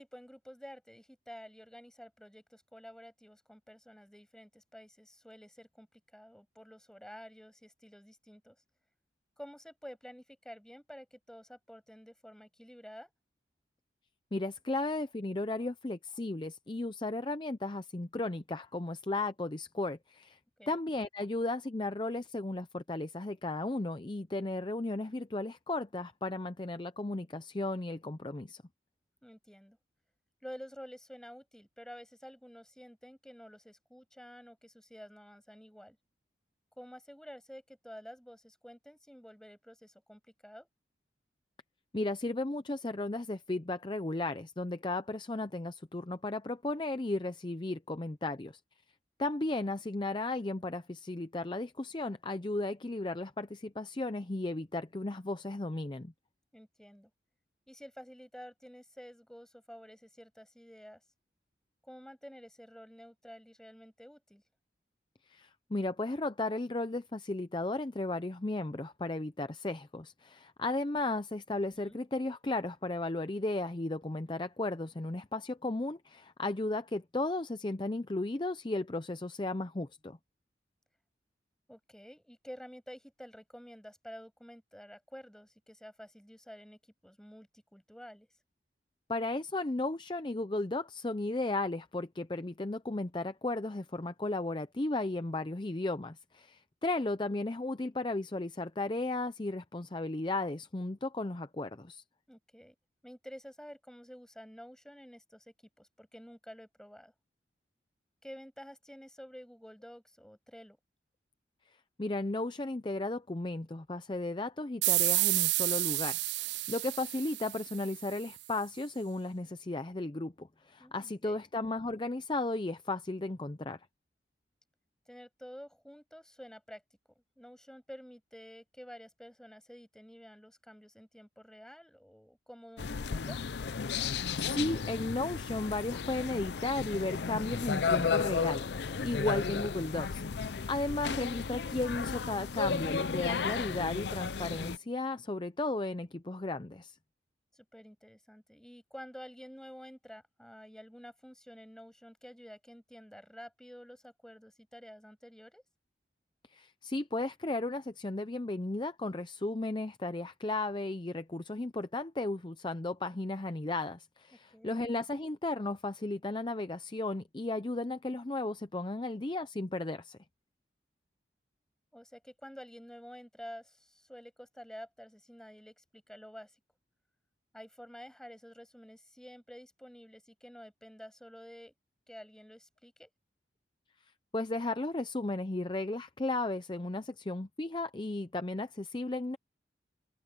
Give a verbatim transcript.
Participo en grupos de arte digital y organizar proyectos colaborativos con personas de diferentes países suele ser complicado por los horarios y estilos distintos. ¿Cómo se puede planificar bien para que todos aporten de forma equilibrada? Mira, es clave definir horarios flexibles y usar herramientas asincrónicas como Slack o Discord. Ok. También ayuda a asignar roles según las fortalezas de cada uno y tener reuniones virtuales cortas para mantener la comunicación y el compromiso. Entiendo. Lo de los roles suena útil, pero a veces algunos sienten que no los escuchan o que sus ideas no avanzan igual. ¿Cómo asegurarse de que todas las voces cuenten sin volver el proceso complicado? Mira, sirve mucho hacer rondas de feedback regulares, donde cada persona tenga su turno para proponer y recibir comentarios. También asignar a alguien para facilitar la discusión ayuda a equilibrar las participaciones y evitar que unas voces dominen. Entiendo. ¿Y si el facilitador tiene sesgos o favorece ciertas ideas? ¿Cómo mantener ese rol neutral y realmente útil? Mira, puedes rotar el rol de facilitador entre varios miembros para evitar sesgos. Además, establecer Ujú. criterios claros para evaluar ideas y documentar acuerdos en un espacio común ayuda a que todos se sientan incluidos y el proceso sea más justo. Ok. ¿Y qué herramienta digital recomiendas para documentar acuerdos y que sea fácil de usar en equipos multiculturales? Para eso, Notion y Google Docs son ideales porque permiten documentar acuerdos de forma colaborativa y en varios idiomas. Trello también es útil para visualizar tareas y responsabilidades junto con los acuerdos. Ok. Me interesa saber cómo se usa Notion en estos equipos porque nunca lo he probado. ¿Qué ventajas tiene sobre Google Docs o Trello? Mira, Notion integra documentos, base de datos y tareas en un solo lugar, lo que facilita personalizar el espacio según las necesidades del grupo. Mm, Así todo ok. está más organizado y es fácil de encontrar. Tener todo junto suena práctico. Notion permite que varias personas editen y vean los cambios en tiempo real o cómo funciona. Sí, en Notion varios pueden editar y ver cambios en tiempo real, igual que en Google Docs. Además, registra quién hizo cada cambio, lo que da claridad y transparencia, sobre todo en equipos grandes. Súper interesante. Y cuando alguien nuevo entra, ¿hay alguna función en Notion que ayude a que entienda rápido los acuerdos y tareas anteriores? Sí, puedes crear una sección de bienvenida con resúmenes, tareas clave y recursos importantes us- usando páginas anidadas. Ok. Los enlaces internos facilitan la navegación y ayudan a que los nuevos se pongan al día sin perderse. O sea que cuando alguien nuevo entra, suele costarle adaptarse si nadie le explica lo básico. ¿Hay forma de dejar esos resúmenes siempre disponibles y que no dependa solo de que alguien lo explique? Pues dejar los resúmenes y reglas claves en una sección fija y también accesible en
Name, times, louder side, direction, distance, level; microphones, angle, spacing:
voice 1, 0.0-5.9 6.1-8.6 9.4-13.1 20.6-20.8 29.2-29.8 30.4-36.0 36.8-40.7 56.5-57.1 57.7-61.0 61.8-64.4 71.7-72.0 81.7-88.3 102.3-102.7 103.0-107.1 108.2-110.8 120.8-121.4 125.1-126.8 127.4-133.5 147.5-155.6 164.5-164.7 171.9-176.6 177.5-181.7 182.1-183.1, equal, 5° left, 7.6 m, -50 dB
voice 2, 14.3-20.4 20.7-28.6 41.9-48.6 49.2-56.1 65.3-80.2 89.1-102.0 112.0-123.8 134.4-147.0 156.5-170.2 184.3-189.4, left 2 dB, 25° left, 0.5 m, -35 dB
sound 1, 114.8-118.1, right 19 dB, 80° right, 0.4 m, -30 dB
sound 2, 132.8-144.8, left 5 dB, 75° left, 0.5 m, -34 dB
head